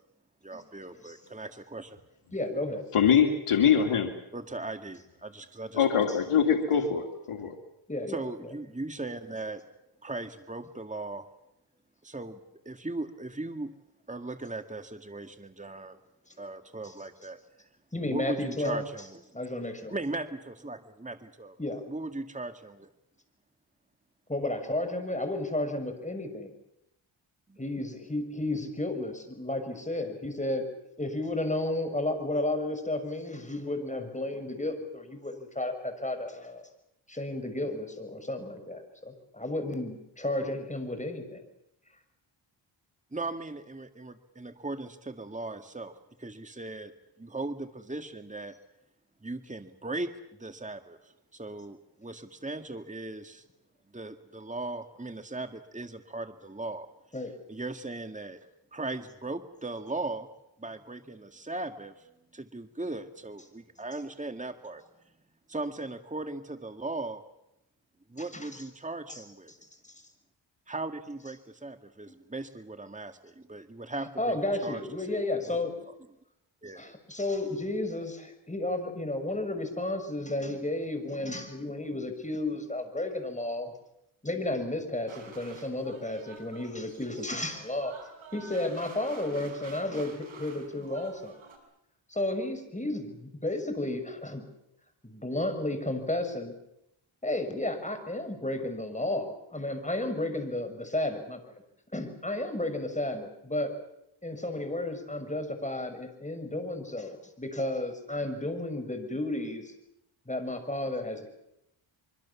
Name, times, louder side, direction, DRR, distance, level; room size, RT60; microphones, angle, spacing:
voice 1, 0.4-2.0 4.3-6.0 6.3-6.6 8.1-9.6 10.0-11.3 12.0-12.4 12.7-13.7 14.1-16.0 16.4-17.4 18.0-19.2 19.9-21.6 21.9-22.9 27.5-27.6 43.1-46.9 47.2-48.5 49.2-50.1 50.4-53.4 53.9-56.9 57.5-58.5 58.7-60.3 60.6-64.8 65.5-67.2 68.1-69.5 70.7-75.2 75.5-75.6 76.6-76.8, right 2 dB, 15° right, 8 dB, 2.0 m, -38 dB
voice 2, 2.3-2.8 7.9-8.2 17.9-18.8 19.3-19.9 21.6-21.8 24.3-26.5 27.6-30.7 31.0-36.6 37.1-41.4 57.1-57.3 68.3-68.5 69.1-69.2 69.8-69.9 72.1-72.2 74.2-75.7 76.8-83.7 84.2-87.9 88.3-91.4 92.1-94.5 95.0-96.5 97.2-101.4 101.9-103.7 104.2-109.7 110.3-111.3, left 1 dB, 15° left, 7 dB, 6.4 m, -32 dB
voice 3, 2.9-4.1 5.7-7.6, left 7 dB, 85° left, 4 dB, 2.6 m, -23 dB
sound 1, 85.1-91.6, right 4 dB, 70° right, 6.3 m, -50 dB
25.5 x 24.5 x 7.2 m, 0.82 s
cardioid pair, 65°, 50 cm